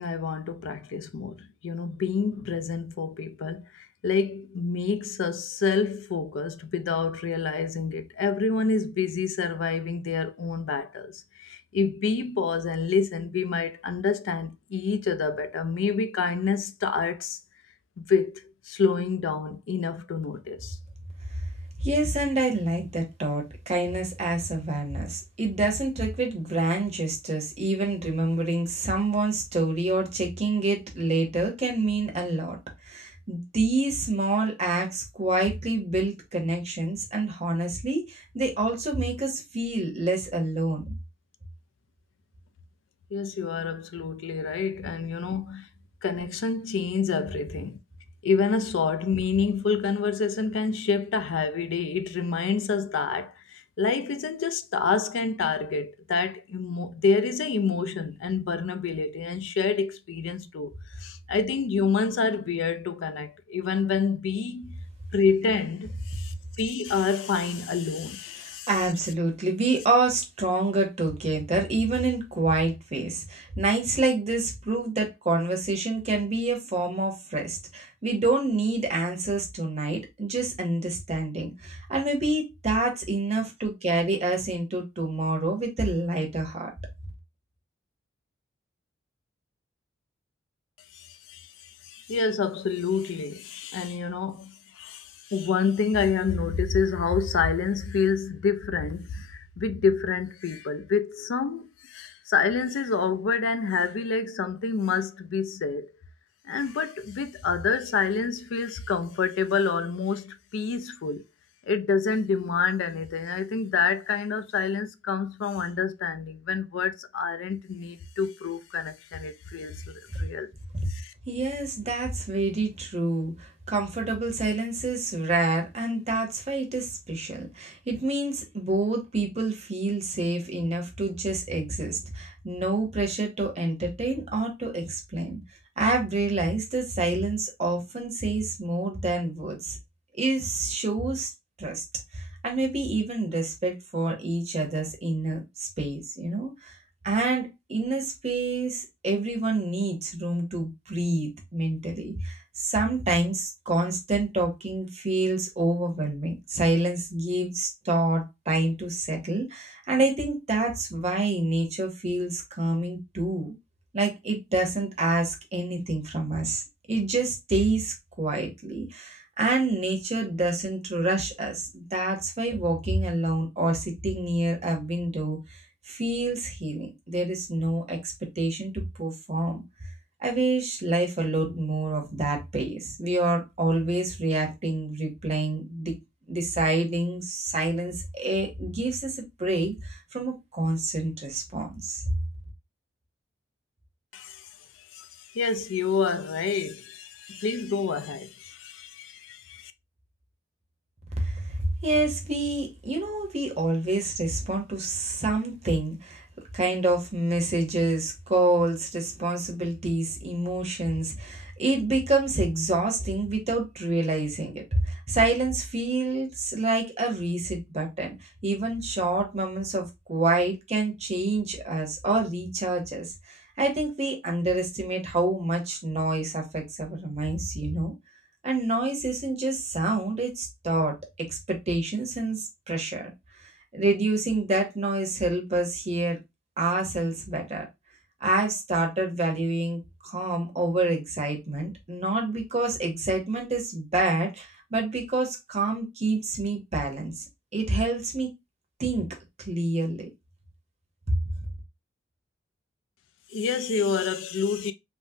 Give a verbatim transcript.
I want to practice more. You know, being present for people like makes us self-focused without realizing it. Everyone is busy surviving their own battles. If we pause and listen, we might understand each other better. Maybe kindness starts with slowing down enough to notice. Yes, and I like that thought. Kindness as awareness. It doesn't require grand gestures. Even remembering someone's story or checking it later can mean a lot. These small acts quietly build connections, and honestly, they also make us feel less alone. Yes, you are absolutely right. And you know, connection changes everything. Even a short, meaningful conversation can shift a heavy day. It reminds us that life isn't just task and target, that emo- there is a emotion and vulnerability and shared experience too. I think humans are weird to connect, even when we pretend we are fine alone. Absolutely. We are stronger together, even in quiet ways. Nights like this prove that conversation can be a form of rest. We don't need answers tonight, just understanding. And maybe that's enough to carry us into tomorrow with a lighter heart. Yes, absolutely. And you know, one thing I have noticed is how silence feels different with different people. With some, silence is awkward and heavy, like something must be said. And but with others, silence feels comfortable, almost peaceful. It doesn't demand anything. I think that kind of silence comes from understanding. When words aren't need to prove connection, it feels real. Yes, that's very true. Comfortable silence is rare, and that's why it is special. It means both people feel safe enough to just exist, no pressure to entertain or to explain. I've realized that silence often says more than words. It shows trust and maybe even respect for each other's inner space, you know. And in a space, everyone needs room to breathe mentally. Sometimes constant talking feels overwhelming. Silence gives thought time to settle, and I think that's why nature feels calming too. Like it doesn't ask anything from us, it just stays quietly. And nature doesn't rush us. That's why walking alone or sitting near a window feels healing. There is no expectation to perform. I wish life allowed more of that pace. We are always reacting, replaying, de- deciding. Silence eh, gives us a break from a constant response. Yes, you are right. Please go ahead. Yes, we, you know, we always respond to something kind of messages, calls, responsibilities, emotions. It becomes exhausting without realizing it. Silence feels like a reset button. Even short moments of quiet can change us or recharge us. I think we underestimate how much noise affects our minds, you know. And noise isn't just sound, it's thought, expectations, and s- pressure. Reducing that noise help us hear ourselves better. I've started valuing calm over excitement, not because excitement is bad, but because calm keeps me balanced. It helps me think clearly. Yes, you are absolutely.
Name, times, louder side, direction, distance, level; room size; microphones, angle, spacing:
voice 1, 0.0-17.4 18.0-20.8 43.1-45.7 46.0-47.8 48.2-64.7 65.1-68.7 90.9-105.9 106.4-111.2 111.7-120.5 120.9-121.1 194.1-194.5 194.9-199.7 253.3-254.7, left 5 dB, 85° left, 0.4 m, -28 dB
voice 2, 21.8-32.6 32.8-41.0 68.7-86.7 120.7-120.8 121.3-135.4 135.8-139.8 140.1-141.3 141.6-141.8 142.1-146.7 147.0-163.5 163.9-166.6 166.9-175.4 175.9-179.6 180.2-185.9 186.3-192.1 201.1-206.2 206.5-218.1 218.4-227.9 228.4-231.0 231.3-233.0 233.7-236.2 236.6-237.7 238.2-247.2 247.5-248.3 248.8-249.1 249.4-250.0 251.1-251.2, right 2 dB, 35° right, 0.7 m, -27 dB
3.4 x 2.0 x 2.6 m
head